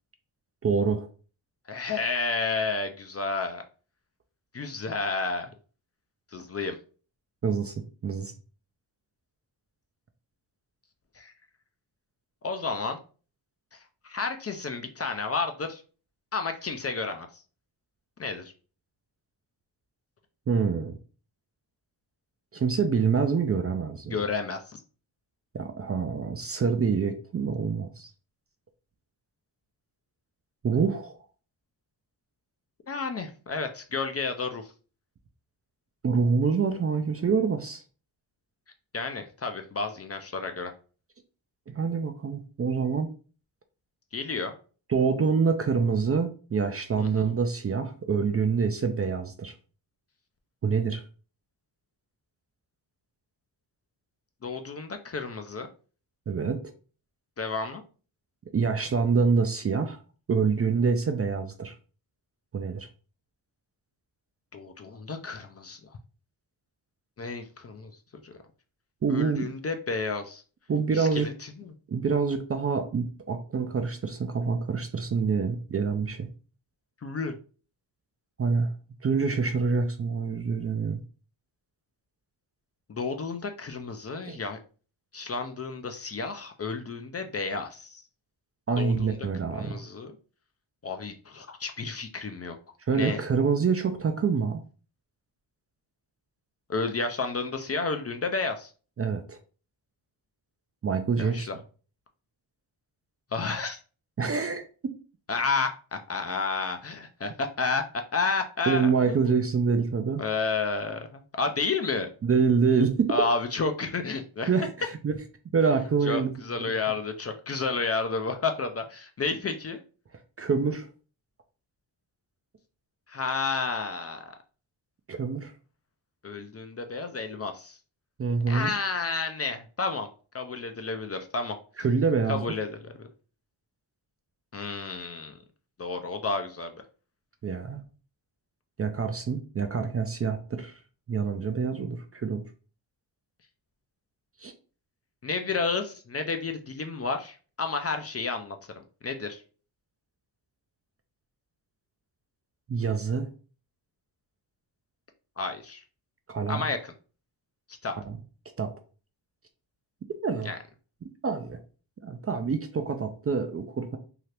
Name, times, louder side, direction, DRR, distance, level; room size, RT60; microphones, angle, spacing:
voice 1, 0.6-1.1 7.4-7.7 8.0-8.3 20.5-21.0 22.5-24.2 25.5-28.1 30.6-31.2 36.0-37.8 41.7-43.1 44.9-49.5 50.6-51.0 56.3-56.6 58.5-60.0 60.3-61.7 62.5-62.9 69.0-69.4 70.7-71.3 71.9-76.3 78.4-78.7 79.0-81.0 84.2-84.4 88.7-89.7 92.9-94.6 99.0-99.4 100.8-101.5 104.2-104.9 108.7-110.2 112.2-113.1 114.5-115.1 115.5-116.7 120.4-120.9 125.1-125.5 128.2-128.7 131.8-132.5 137.4-137.8 138.8-140.8 141.1-142.4 144.4-144.5 152.7-153.3 156.3-156.6 158.0-158.2 158.6-158.7 160.2-160.5 161.2-161.6 162.0-164.0, right 5 dB, 35° right, 6 dB, 0.4 m, -26 dB
voice 2, 1.7-3.6 4.5-5.5 6.3-6.8 11.2-11.3 12.4-13.0 13.7-13.8 14.0-15.8 16.3-17.4 18.2-18.5 24.1-24.8 32.9-34.7 38.9-40.7 44.1-44.5 47.0-47.3 54.4-55.7 57.4-57.8 64.5-66.0 67.2-67.9 68.2-68.3 69.1-70.4 70.9-71.7 77.0-77.4 82.9-84.6 85.1-88.0 88.8-89.2 89.5-90.1 90.8-92.6 92.9-93.2 96.7-98.7 101.2-101.6 103.3-103.8 105.3-107.8 108.1-109.3 110.2-112.1 113.1-114.5 116.1-119.8 123.1-124.3 126.2-127.8 128.5-130.1 130.3-131.6 132.3-132.8 134.5-135.4 135.8-136.7 145.2-148.6 149.0-149.4 155.4-155.8 156.5-156.9 157.8-157.9 160.4-160.6, left 4 dB, 35° left, 6 dB, 0.4 m, -31 dB
2.8 x 2.4 x 3.2 m, 0.37 s
cardioid pair, 70°, 47 cm